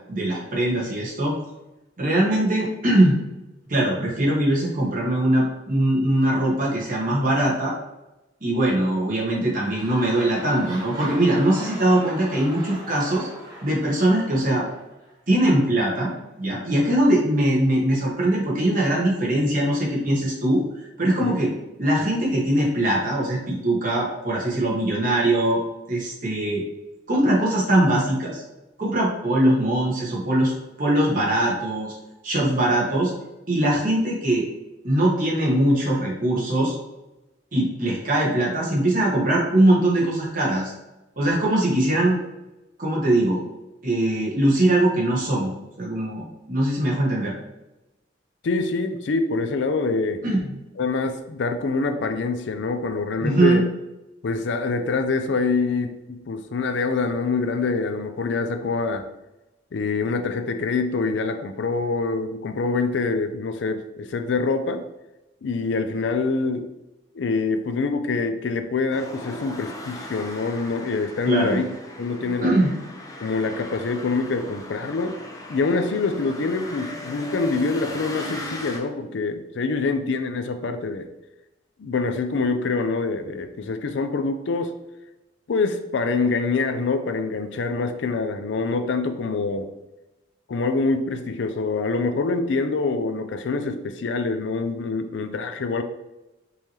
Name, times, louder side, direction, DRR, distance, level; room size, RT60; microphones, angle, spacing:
voice 1, 0.1-1.3 2.0-3.1 3.7-7.7 8.4-13.3 13.6-14.6 15.3-16.1 16.4-20.6 21.0-21.5 21.8-25.6 25.9-26.6 27.1-28.4 28.8-30.5 30.8-31.9 32.2-33.1 33.5-34.4 34.8-36.7 37.5-40.7 41.2-42.2 42.8-43.4 43.8-45.5 45.8-47.3 50.2-50.4 53.2-53.6 71.3-71.6 72.4-72.7, right 1 dB, 45° right, -4 dB, 1.4 m, -21 dB
sound 1, 9.1-15.4 16.1-16.2, right 1 dB, 20° right, 1.3 m, -40 dB
voice 2, 48.4-50.2 50.8-53.7 54.2-59.0 59.7-64.8 65.4-66.7 67.1-71.6 72.0-72.6 73.2-75.2 75.5-81.1 81.8-84.7 85.5-89.7 90.5-95.8, left 3 dB, 70° left, 8 dB, 0.4 m, -25 dB
sound 2, 68.9-78.8, left 1 dB, 20° left, 0.6 m, -37 dB
5.3 x 2.9 x 3.2 m, 0.98 s
head